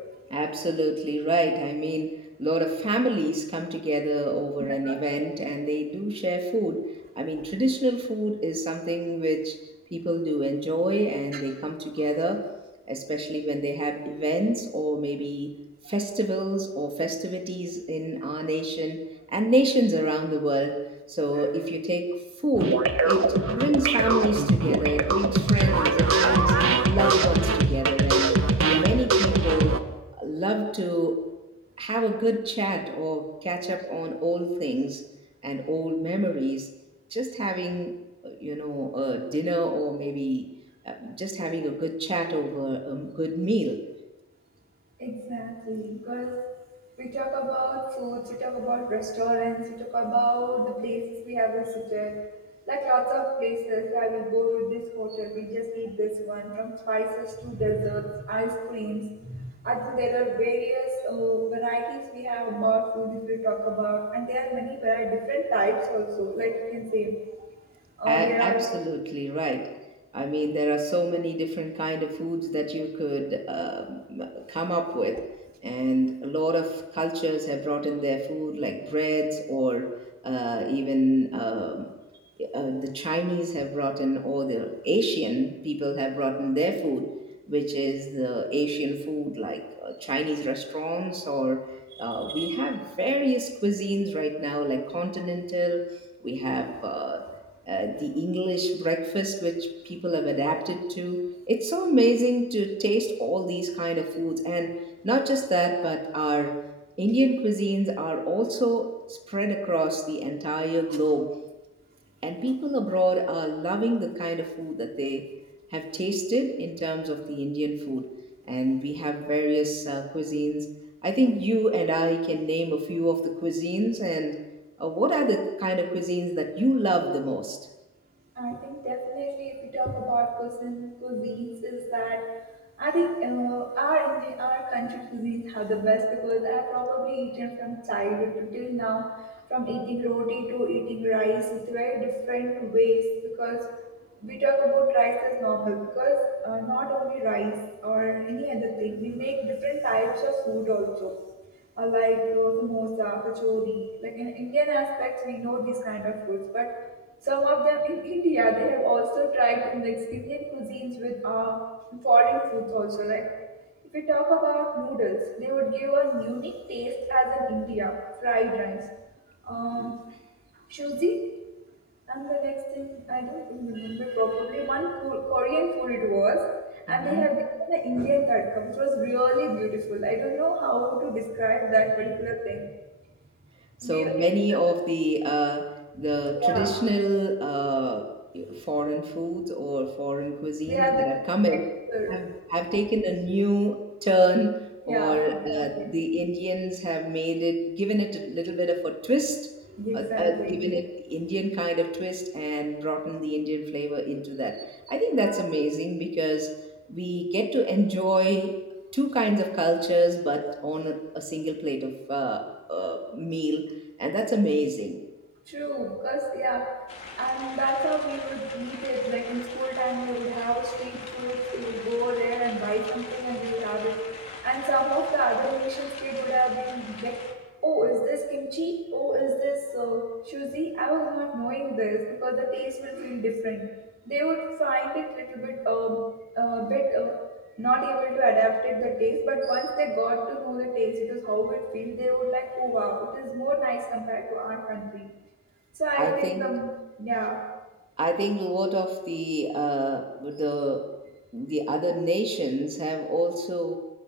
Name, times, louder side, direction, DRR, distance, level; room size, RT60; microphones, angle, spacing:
voice 1, 0.3-6.8 7.2-9.6 9.9-12.4 12.9-15.5 15.9-19.0 19.3-20.8 21.1-22.2 22.4-22.8 23.0-26.5 26.8-28.4 28.7-29.8 30.2-31.2 31.8-35.0 35.4-36.7 37.1-37.9 38.2-40.5 40.8-43.8 68.1-69.7 70.1-75.2 75.6-79.9 80.2-81.9 82.4-87.1 87.5-91.6 92.0-95.8 96.2-97.3 97.7-101.2 101.5-104.8 105.0-106.6 107.0-111.3 112.2-115.3 115.7-118.1 118.5-120.7 121.0-124.4 124.8-127.6 176.9-177.3 183.8-188.1 188.3-191.6 192.1-199.4 199.9-200.8 201.1-204.6 204.9-206.5 206.9-208.5 208.9-213.7 214.0-215.0 246.0-246.4 248.0-250.8 251.3-253.8, right 1 dB, 25° right, 4 dB, 3.0 m, -27 dB
voice 2, 4.6-5.0 11.3-11.4 45.0-46.4 47.0-52.2 52.7-67.1 68.0-68.6 92.1-92.5 128.4-132.2 132.8-139.0 139.5-143.0 143.4-143.6 144.2-146.2 146.4-147.5 147.8-151.1 151.8-156.7 157.2-161.6 162.0-163.2 163.9-167.9 168.2-168.8 169.4-170.0 170.7-171.2 172.1-176.4 176.9-177.4 177.7-182.7 183.8-184.1 186.3-186.7 190.7-191.0 191.5-191.6 191.9-192.2 194.8-195.2 195.5-195.8 199.7-200.6 205.2-205.3 215.5-216.6 217.2-223.9 224.4-227.1 227.6-230.0 230.3-233.6 234.1-236.0 236.4-237.1 237.6-245.1 245.8-246.7 247.0-247.4, right 2 dB, 45° right, 1 dB, 3.4 m, -26 dB
sound 1, 22.5-29.8, right 3 dB, 85° right, 1.6 m, -22 dB
sound 2, 216.9-227.3, left 3 dB, 30° left, 4.3 m, -42 dB
28.5 x 17.5 x 8.6 m, 1.0 s
head